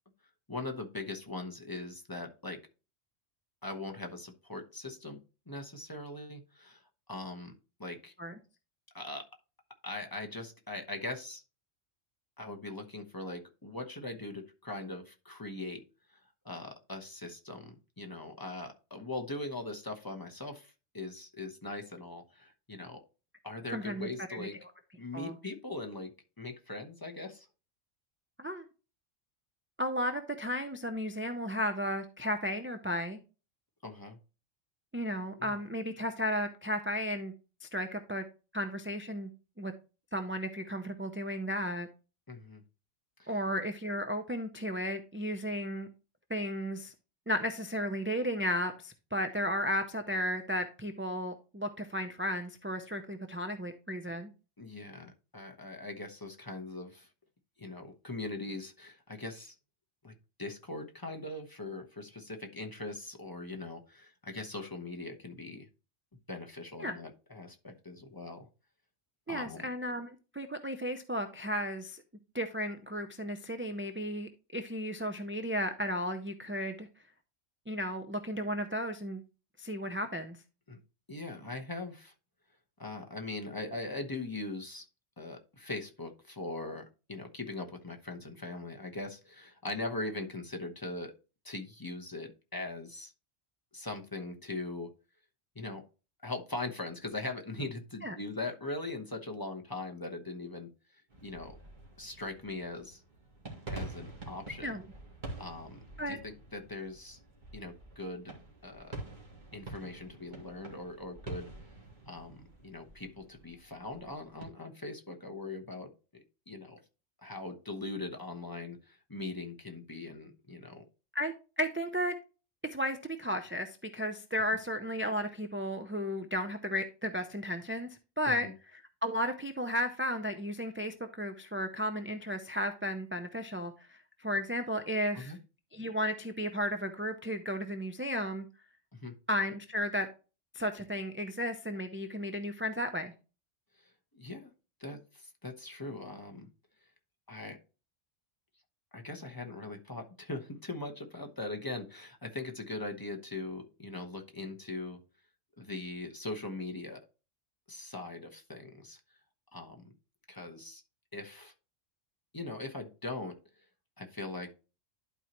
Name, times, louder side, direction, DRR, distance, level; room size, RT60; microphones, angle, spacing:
voice 1, 0.5-2.6 3.6-5.2 5.5-6.8 7.1-7.5 7.8-8.1 8.9-9.2 9.8-11.4 12.4-15.8 16.1-16.2 16.4-23.0 23.4-24.5 25.0-26.1 26.4-27.5 33.8-34.2 35.3-35.6 42.3-42.6 43.2-43.4 54.6-57.1 57.6-59.5 60.0-60.1 60.4-65.7 66.3-68.5 69.3-69.7 80.7-80.8 81.1-82.1 82.8-84.9 85.2-91.1 91.4-93.1 93.7-94.9 95.5-95.8 96.2-100.7 101.2-101.5 102.0-103.0 103.7-104.8 105.4-105.8 106.1-107.2 107.5-108.4 108.6-109.0 109.5-111.5 112.1-116.8 117.2-120.8 128.3-128.5 135.1-135.4 139.0-139.1 143.8-144.5 144.8-146.5 147.3-147.6 148.9-155.0 155.6-157.0 157.7-159.0 159.5-159.9 160.3-160.8 161.1-161.5 162.3-163.4 164.0-164.5, left 2 dB, 20° left, 3 dB, 0.9 m, -41 dB
voice 2, 23.7-24.4 25.1-25.3 28.4-28.6 29.8-33.2 34.9-37.3 37.6-38.2 38.5-39.3 39.6-39.7 40.1-41.9 43.3-45.9 46.3-46.9 47.3-54.3 66.8-67.0 69.3-72.0 72.3-76.9 77.7-79.2 79.6-80.4 98.0-98.1 104.6-104.8 106.0-106.2 121.1-122.2 122.7-127.9 128.2-128.5 129.0-135.3 135.7-138.5 139.3-140.1 140.5-143.1, equal, 20° right, 6 dB, 0.3 m, -34 dB
fireworks small pops Montreal Canada, 101.1-114.4, right 2 dB, 40° right, 2.3 m, -47 dB
11.5 x 4.6 x 3.0 m, 0.32 s
omnidirectional pair, 1.2 m